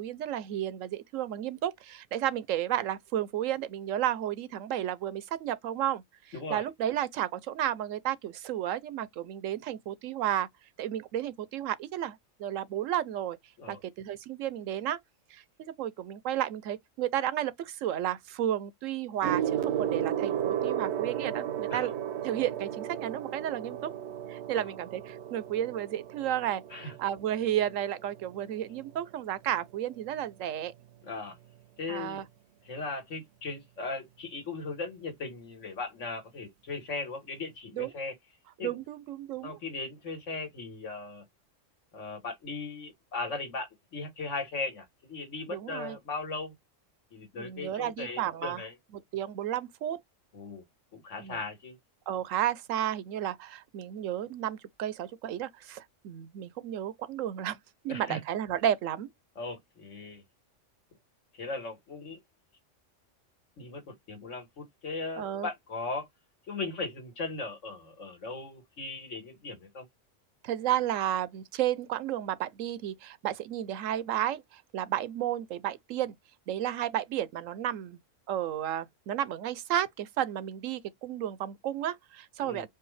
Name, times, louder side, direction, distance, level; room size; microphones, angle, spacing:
voice 1, 0.0-10.5 10.8-13.4 13.7-15.0 15.3-21.9 22.2-23.9 24.3-30.7 31.9-32.2 37.7-37.9 38.6-39.6 45.5-46.0 47.4-48.6 48.9-50.0 51.2-51.4 52.1-57.6 57.8-59.1 65.2-65.5 70.4-76.2 76.5-78.0 78.3-82.7, right 11 dB, 90° right, 1.0 m, -32 dB
voice 2, 6.3-6.6 13.6-13.8 21.7-21.9 24.5-24.6 26.7-26.9 31.0-31.4 31.8-32.2 32.7-38.1 38.6-38.7 39.4-41.2 41.9-46.5 47.1-48.8 50.3-50.6 50.9-51.8 57.9-58.2 59.4-60.2 61.3-62.2 63.6-66.1 66.5-69.9 82.4-82.7, left 3 dB, 70° left, 1.8 m, -38 dB
Gong, 19.2-29.0 29.9-30.2, right 10 dB, 65° right, 0.8 m, -34 dB
4.8 x 2.4 x 3.2 m
omnidirectional pair, 1.3 m